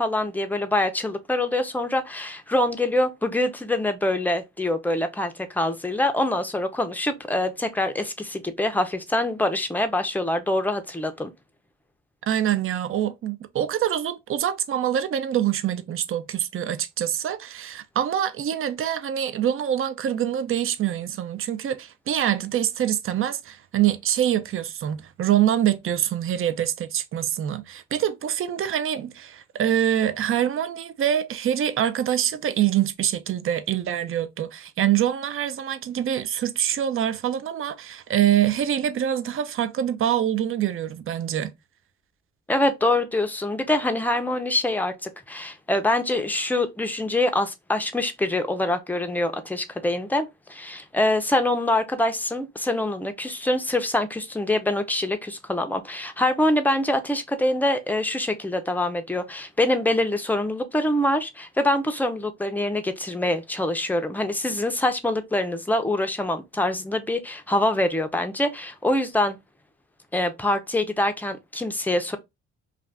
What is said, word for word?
falan diye böyle bayağı çığlıklar oluyor. Sonra Ron geliyor. Bu gürültü de ne böyle diyor böyle peltek ağzıyla. Ondan sonra konuşup e, tekrar eskisi gibi hafiften barışmaya başlıyorlar. Doğru hatırladım. Aynen ya o o kadar uzun uzatmamaları benim de hoşuma gitmişti o küslüğü açıkçası. Ama yine de hani Ron'a olan kırgınlığı değişmiyor insanın. Çünkü bir yerde de ister istemez hani şey yapıyorsun. Ron'dan bekliyorsun Harry'e destek çıkmasını. Bir de bu filmde hani e, Hermione ve Harry arkadaşlığı da ilginç bir şekilde ilerliyordu. Yani Ron'la her zamanki gibi sürtüşüyorlar falan ama e, Harry ile biraz daha farklı bir bağ olduğunu görüyoruz bence. Evet, doğru diyorsun. Bir de hani Hermione şey artık e, bence şu düşünceyi as- aşmış biri olarak görünüyor Ateş Kadehi'nde. E, sen onunla arkadaşsın, sen onunla küssün. Sırf sen küstün diye ben o kişiyle küs kalamam. Hermione bence Ateş Kadehi'nde e, şu şekilde devam ediyor. Benim belirli sorumluluklarım var ve ben bu sorumluluklarını yerine getirmeye çalışıyorum. Hani sizin saçmalıklarınızla uğraşamam tarzında bir hava veriyor bence. O yüzden e, partiye giderken kimseye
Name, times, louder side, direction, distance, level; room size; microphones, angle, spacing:
voice 1, 0.0-11.3 42.5-69.4 70.1-72.2, left 1 dB, 5° left, 0.5 m, -25 dB
voice 2, 12.2-41.5, right 10 dB, 45° right, 0.5 m, -25 dB
2.5 x 2.3 x 3.3 m
cardioid pair, 90°, 30 cm